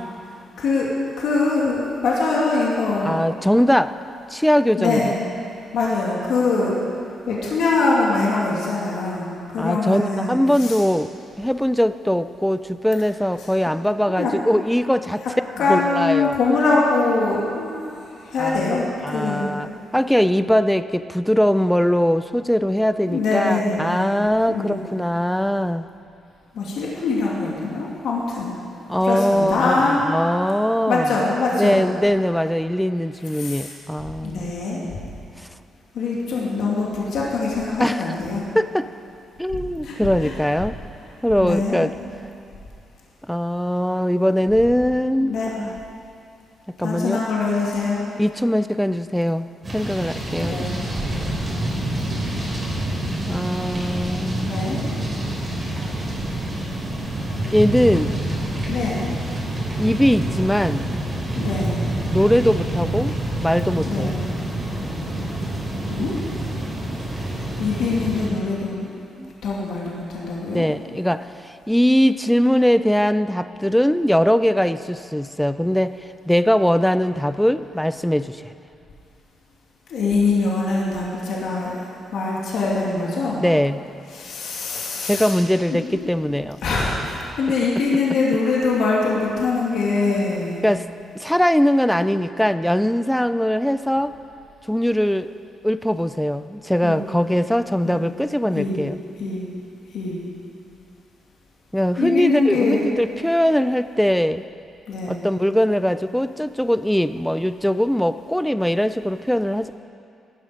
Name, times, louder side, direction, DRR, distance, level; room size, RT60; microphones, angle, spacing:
voice 1, 0.6-0.9 1.2-3.2 4.8-5.1 5.7-6.8 7.3-10.3 10.6-10.8 14.1-14.3 15.6-19.5 23.1-24.0 24.5-24.8 26.5-28.5 29.0-30.1 30.9-31.8 33.3-33.7 34.2-34.8 35.9-38.5 39.5-39.9 40.2-40.3 41.4-41.8 45.2-45.5 46.8-48.1 50.4-50.8 54.4-54.8 58.7-59.0 61.3-61.8 63.9-64.2 65.9-66.1 67.6-68.9 69.4-70.7 79.9-81.7 82.1-83.4 84.1-85.3 85.9-86.0 86.6-90.6 96.8-97.0 97.8-98.0 98.5-98.8 99.2-99.4 99.9-100.2 102.0-102.9 104.9-105.2, left 3 dB, 70° left, -4 dB, 2.5 m, -23 dB
voice 2, 3.0-3.9 4.3-5.1 9.6-11.1 11.4-15.2 15.7-16.4 18.4-19.7 19.9-25.9 28.9-31.1 31.5-34.5 34.8-34.9 35.4-35.5 37.8-38.2 38.5-38.9 39.4-40.8 41.2-41.9 43.3-45.8 46.8-47.2 48.2-51.0 53.3-54.6 57.5-58.1 59.8-60.9 62.1-63.1 63.4-64.2 69.2-69.3 70.5-75.9 76.3-78.4 83.3-83.8 85.0-86.6 90.6-90.8 91.2-94.1 94.7-95.3 95.6-99.0 101.7-104.4 105.1-109.7, equal, ahead, 12 dB, 0.3 m, -21 dB
sound 1, 49.6-68.3, right 1 dB, 20° right, 3.2 m, -27 dB
17.0 x 12.0 x 5.2 m, 2.5 s
cardioid pair, 165°, 0 cm